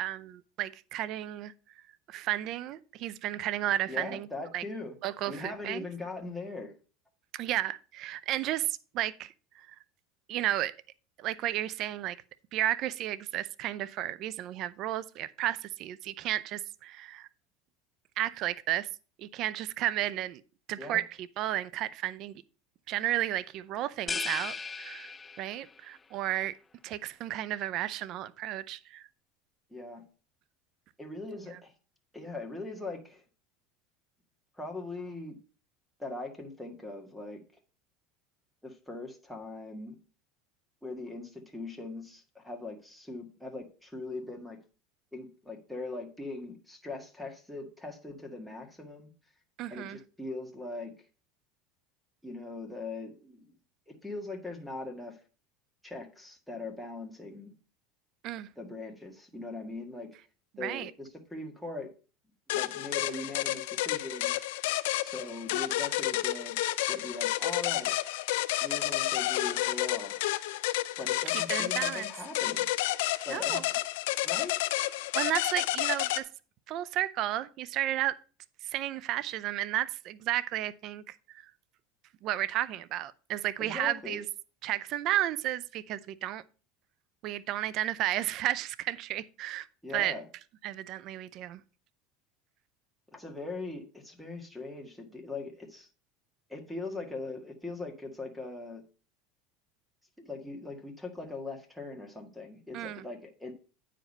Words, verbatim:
um, like cutting funding. He's been cutting a lot of yeah, funding for like too. local we food haven't banks. even gotten there. Yeah. And just like, you know, like what you're saying, like bureaucracy exists kind of for a reason. We have rules, we have processes. You can't just act like this. You can't just come in and deport yeah. people and cut funding. Generally, like you roll things out, right? Or take some kind of a rational approach. Yeah. It really is, yeah, yeah it really is like probably that I can think of like the first time where the institutions have like soup have like truly been like in, like they're like being stress tested tested to the maximum, mm-hmm. and it just feels like, you know, the it feels like there's not enough checks that are balancing mm. the branches. You know what I mean? Like the, right. the Supreme Court like, made a unanimous decision, so the executive branch would be like, all right, we're going to do the law. But it doesn't seem like it's happening. No. Right? Well, and that's like, you know, this full circle. You started out saying fascism, and that's exactly, I think, what we're talking about. Is like we exactly. have these checks and balances because we don't we don't identify as a fascist country, yeah. but evidently we do. It's a very it's very strange to do. Like it's it feels like a it feels like it's like a like you like we took like a left turn or something. It's mm. like it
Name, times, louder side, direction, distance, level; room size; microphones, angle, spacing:
voice 1, 0.0-1.5 2.1-4.3 4.5-4.6 5.0-5.9 7.3-9.7 10.3-10.7 11.2-12.2 12.5-17.3 18.2-18.9 19.2-20.4 20.7-22.4 22.9-25.1 25.4-26.5 26.8-29.0 49.6-50.0 58.2-58.5 60.6-60.9 71.3-72.1 73.3-73.6 75.1-76.3 76.7-78.2 78.6-81.1 82.2-84.2 84.6-86.4 87.2-89.7 89.9-90.2 90.6-91.6 102.7-103.0, right 13 dB, 55° right, 0.5 m, -33 dB
voice 2, 3.9-5.0 5.3-6.7 20.8-21.0 29.7-30.1 31.0-31.7 32.1-33.2 34.6-35.4 36.0-37.4 38.6-40.0 40.8-44.6 45.1-49.1 49.7-51.0 52.2-53.5 53.9-55.2 55.8-57.5 58.6-60.2 60.6-61.9 62.5-64.4 65.0-68.0 68.6-70.2 71.0-72.7 73.3-73.6 74.2-74.6 83.6-84.2 89.8-90.3 93.1-95.9 96.5-98.8 100.2-103.5, left 2 dB, ahead, 1.8 m, -40 dB
sound 1, 24.1-25.8, left 4 dB, 20° left, 0.3 m, -36 dB
sound 2, 62.5-76.2, left 16 dB, 80° left, 0.5 m, -30 dB
9.1 x 5.1 x 5.3 m
supercardioid pair, 115°, 0 cm